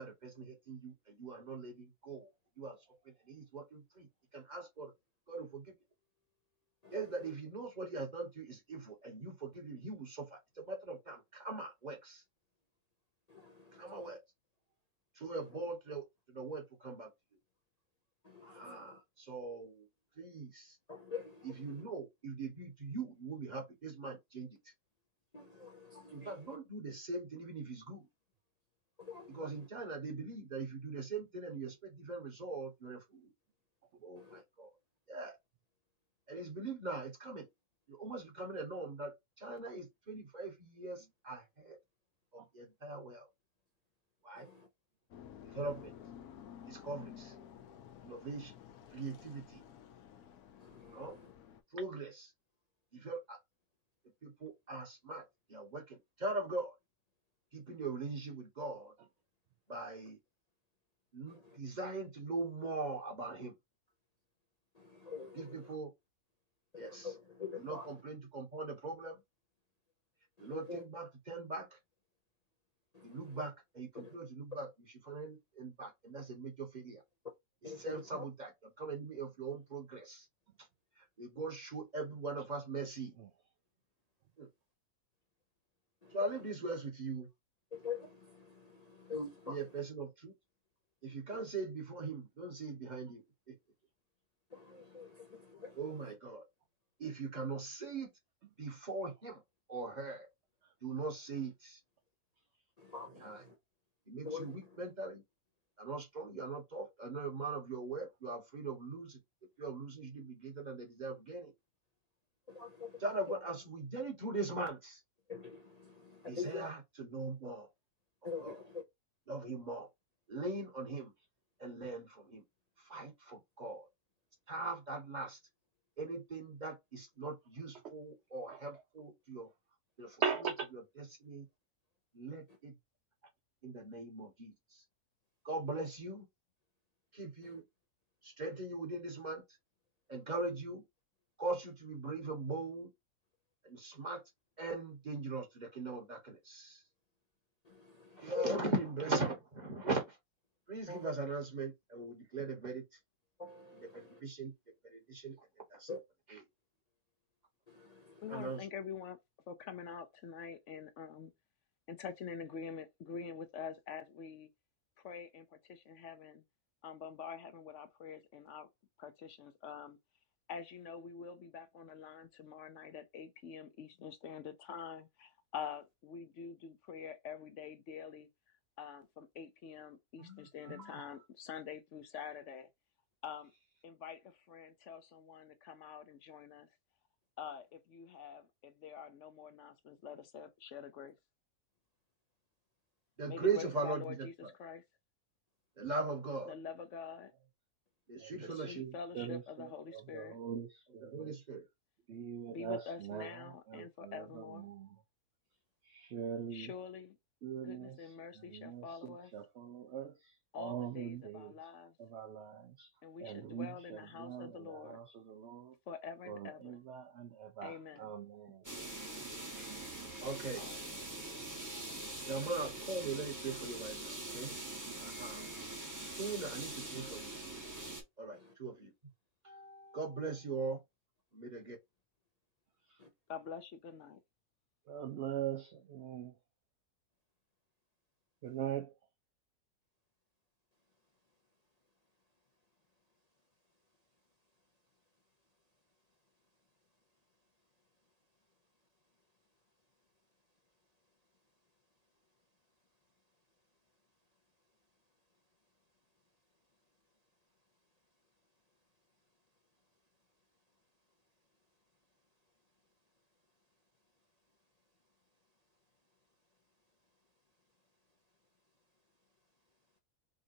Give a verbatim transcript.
the person hurting you and you are not letting go. You are suffering and he is walking free. He can ask God, God will forgive you. Yes, that if he knows what he has done to you is evil and you forgive him, he will suffer. It's a matter of time. Karma works. Karma works. Throw a ball to the, to the world to come back to you. Ah, so please, if you know, if they do it to you, you won't be happy. This man, change it. In fact, don't do the same thing even if it's good. Because in China, they believe that if you do the same thing and you expect different results, you're a fool. Oh my God. Yeah. And it's believed now, it's coming. It's almost becoming a norm that China is twenty-five years ahead of the entire world. Why? Development, discoveries, innovation, creativity, you know, progress. Develop. The people are smart. They are working. Child of God, keeping your relationship with God by desiring to know more about Him. Give people, yes, do not complain to compound the problem. Do not think back to turn back. You look back and you continue to look back, you should find impact, and that's a major failure. It's self-sabotage. You're coming of your own progress. May God show every one of us mercy. Hmm. So I leave these words with you. Be a person of truth. If you can't say it before him, don't say it behind him. Oh my God. If you cannot say it before him or her, do not say it behind. It makes you weak mentally. You're not strong, you're not tough, you're not a man of your word, you are afraid of losing. The fear of losing should be greater than the desire of gaining. Child of God, as we journey through this month, desire to know more of God, love him more, lean on him and learn from him. Fight for God. Starve that lust. Anything that is not useful or helpful to your to the fulfillment of your destiny, let it in the name of Jesus. God bless you, keep you, strengthen you within this month, encourage you, cause you to be brave and bold and smart and dangerous to the kingdom of darkness. Please give us an announcement and we will declare the verdict, the benediction, the benediction, and that's it for the day. I want to thank everyone for coming out tonight and um and touching in agreement, agreeing with us as we pray and partition heaven, um, bombard heaven with our prayers and our partitions. Um, as you know, we will be back on the line tomorrow night at eight p m Eastern Standard Time. Uh, we do do prayer every day, daily, um, from eight p m Eastern Standard Time, Sunday through Saturday. Um, invite a friend, tell someone to come out and join us. Uh, if you have, if there are no more announcements, let us have, share the grace. The May grace, the grace of our Lord, Lord Jesus, Jesus Christ, the love of God, the love of God, the sweet fellowship, fellowship of the Holy Spirit, the Holy Spirit, be with, be with us now and forevermore. Surely, Surely goodness and mercy shall follow us, shall follow us all the days of our lives, of our lives, and we and shall dwell we in the house of the Lord, house of the Lord forever, forever and ever. And ever. Amen. Amen. Okay. Now, I'm going to call me, let me pray for you right now, okay? Uh-huh. I need to pray for you. All right, two of you. God bless you all. Meet again. God bless you. Good night. God bless. Amen. Good night.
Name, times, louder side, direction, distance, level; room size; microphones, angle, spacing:
voice 1, 0.0-2.3 2.6-2.8 3.2-4.9 5.3-5.7 6.9-12.2 13.7-14.2 15.1-17.1 18.4-19.9 20.2-20.8 21.6-24.6 26.1-28.1 29.4-33.3 34.0-34.7 35.1-35.4 36.3-37.5 37.9-41.8 42.3-43.3 44.2-44.5 45.4-45.9 46.7-47.3 48.0-48.5 48.9-49.6 50.9-51.2 51.7-52.3 52.9-53.4 54.2-55.2 55.5-56.7 57.5-58.9 59.7-60.2 61.1-63.5 65.4-65.9 66.8-67.1 67.6-69.2 70.4-71.8 73.0-74.7 75.0-77.0 77.8-78.5 78.8-80.2 81.0-83.1 84.4-84.5 86.1-87.3 89.5-90.3 91.0-93.2 95.8-96.4 97.0-98.1 98.6-99.4 99.7-100.3 100.8-101.8 103.2-103.4 104.1-105.2 105.8-109.2 109.6-111.5 113.0-115.0 116.3-117.7 118.4-118.5 119.3-119.9 120.3-121.1 121.6-122.4 122.8-123.9 124.5-125.4 126.0-129.5 130.0-130.2 131.2-131.4 132.1-132.7 133.6-134.8 135.4-136.2 137.1-137.6 138.2-139.4 140.1-140.8 141.4-142.9 143.6-144.2 144.6-146.8 148.2-150.2 150.7-152.8 153.9-154.5 154.8-155.9 158.3-158.6 180.2-181.2 193.2-194.5 195.8-196.5 198.1-198.8 201.0-201.7 219.5-219.7 220.2-220.7 222.3-224.5 225.0-225.5 226.1-227.3 228.2-228.9 229.4-230.8 231.3-231.8, right 3 dB, 30° right, 1.4 m, -41 dB
voice 2, 6.8-7.3 13.3-14.2 15.5-15.6 18.2-19.0 20.9-21.8 25.3-26.6 29.0-29.7 34.2-34.4 44.4-44.7 45.6-45.8 48.3-48.4 50.6-51.3 61.3-61.6 64.7-65.8 66.7-68.0 70.4-70.8 72.9-73.5 73.9-74.2 77.6-78.2 86.0-86.4 87.7-89.9 91.3-91.4 94.5-96.1 102.8-103.5 104.2-104.8 112.5-113.4 115.3-116.7 118.2-118.8 137.4-137.6 147.7-148.7 150.9-151.1 153.4-154.2 155.9-156.0 157.7-158.6 222.3-222.6 226.5-226.6 228.3-228.5 233.0-233.1, left 5 dB, 45° left, 0.5 m, -46 dB
sound 1, 45.1-51.6, left 9 dB, 80° left, 1.1 m, -53 dB
voice 3, 130.2-130.7 198.2-201.3 202.1-205.0 205.8-206.7 207.4-211.6 212.0-212.9 213.2-215.8 216.3-218.7 232.9-233.0 234.9-236.4 238.4-238.9, right 8 dB, 65° right, 0.7 m, -42 dB
voice 4, 158.2-159.2 159.5-161.3 161.9-164.5 165.0-166.4 166.8-168.7 169.0-170.0 170.5-178.3 178.8-182.7 183.2-183.5 183.8-186.7 187.4-191.1 193.3-194.8 196.5-197.3 198.4-200.4 202.5-204.7 206.5-207.2 207.6-209.3 210.5-212.0 213.0-215.0 215.9-216.8 217.6-218.1 220.6-220.8 233.3-234.2, left 7 dB, 65° left, 0.9 m, -46 dB
sound 2, 218.6-228.0, right 2 dB, 15° right, 1.1 m, -44 dB
5.1 x 2.5 x 2.7 m
omnidirectional pair, 1.6 m